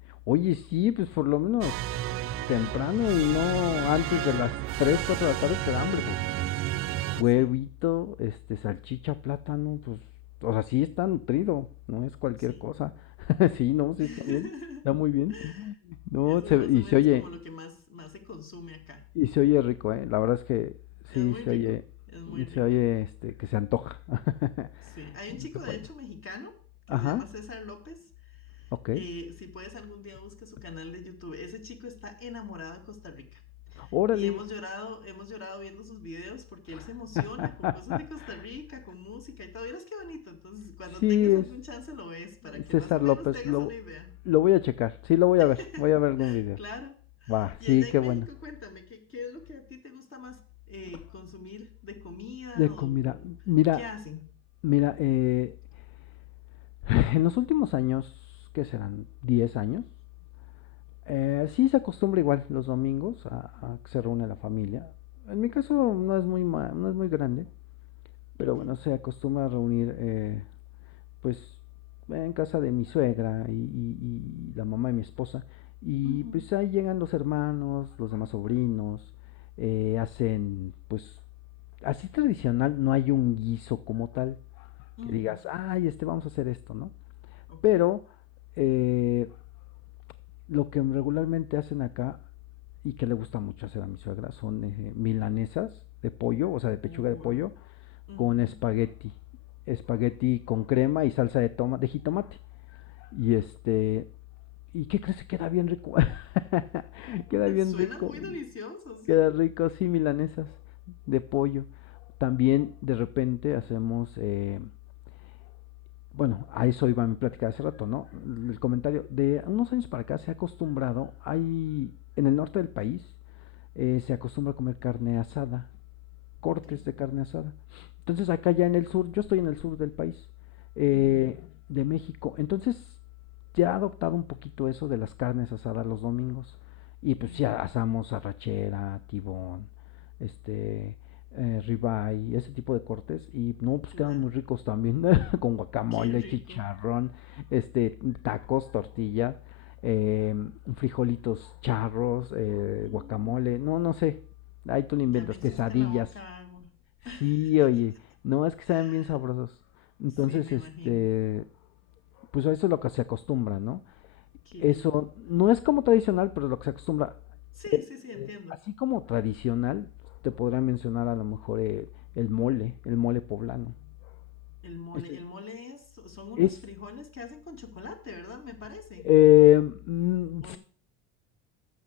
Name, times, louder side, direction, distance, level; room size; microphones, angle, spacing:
voice 1, 0.3-1.9 2.5-4.5 4.8-6.2 6.9-10.0 10.4-12.9 13.2-14.5 14.9-15.7 16.1-17.2 19.2-20.7 21.0-21.8 22.3-25.0 25.7-25.8 26.9-27.2 28.7-29.0 33.8-34.4 37.4-38.4 41.0-41.4 42.5-43.7 44.3-46.6 47.3-48.2 52.6-53.8 54.6-55.5 56.8-59.8 61.1-64.9 65.3-67.5 68.4-70.4 71.2-71.6 72.1-76.2 76.5-79.0 79.6-81.2 81.8-84.7 85.1-86.9 87.3-88.0 88.6-89.3 90.5-92.2 92.8-95.7 96.0-97.5 98.2-99.1 99.7-102.3 103.0-104.0 104.7-108.1 109.1-110.6 111.1-111.7 112.2-114.7 116.1-121.9 122.2-123.1 123.8-125.6 126.4-130.3 130.8-131.4 131.7-132.9 133.5-136.6 137.0-139.7 140.2-140.9 141.3-154.2 154.7-156.1 157.2-157.9 158.2-159.5 160.0-161.4 162.3-163.8 164.6-167.1 167.7-167.8 168.2-168.3 168.8-169.9 170.2-171.9 172.2-173.7 175.1-175.2 176.4-176.5 179.0-180.6, left 16 dB, 70° left, 0.5 m, -27 dB
sound 1, 1.6-7.2, right 15 dB, 45° right, 0.4 m, -32 dB
voice 2, 12.4-12.7 14.0-14.9 15.3-15.7 16.2-19.0 21.1-21.8 22.1-22.6 25.0-26.5 26.9-33.4 33.7-44.1 45.7-45.8 46.2-50.4 50.7-53.3 53.7-54.3 68.4-68.7 76.0-76.4 85.0-85.4 87.5-87.8 96.8-97.4 98.1-98.6 107.3-109.4 126.5-126.8 130.9-131.3 137.2-137.7 143.9-144.2 145.9-146.7 152.8-153.5 155.0-156.7 157.0-157.5 158.7-159.1 160.1-161.1 164.5-165.1 167.5-168.6 174.6-179.1 180.4-180.6, left 4 dB, 40° left, 2.1 m, -42 dB
8.1 x 6.3 x 6.8 m
supercardioid pair, 85°, 31 cm